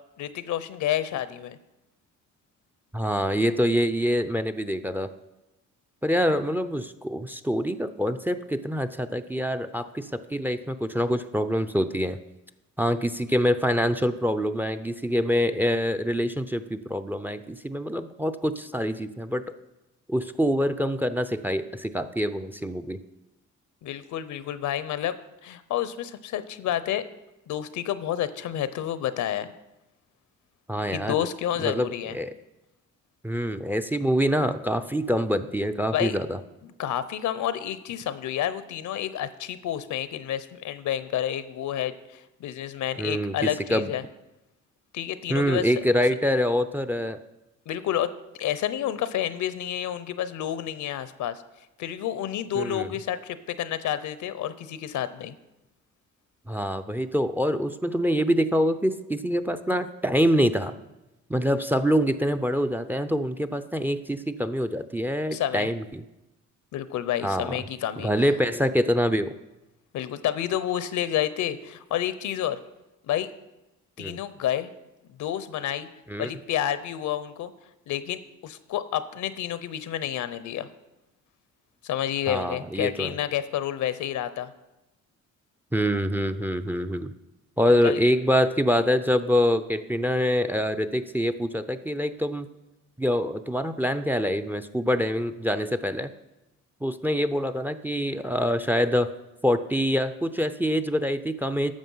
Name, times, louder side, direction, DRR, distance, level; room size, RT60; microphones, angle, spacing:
voice 1, 0.2-1.6 23.8-25.2 25.4-27.0 27.5-29.5 30.9-32.1 35.9-36.2 36.8-44.0 44.9-45.7 47.7-51.4 51.8-55.4 65.3-65.7 66.7-68.1 69.9-72.6 73.1-73.3 74.0-74.7 75.2-75.9 76.2-77.5 77.9-80.7 81.8-84.5 87.8-88.0, left 11 dB, 75° left, 14 dB, 0.8 m, -29 dB
voice 2, 2.9-5.1 6.0-12.2 12.8-19.4 20.1-23.0 30.7-31.2 31.6-32.3 33.2-36.4 43.0-43.9 45.3-47.2 52.6-52.9 56.5-60.7 61.3-66.0 67.2-67.6 68.0-69.3 74.0-74.2 76.1-76.3 82.3-83.1 85.7-87.1 87.6-92.5 93.0-96.1 96.8-99.1 99.4-101.7, equal, 5° right, 11 dB, 0.5 m, -25 dB
11.5 x 7.1 x 5.5 m, 0.96 s
cardioid pair, 90°, 30 cm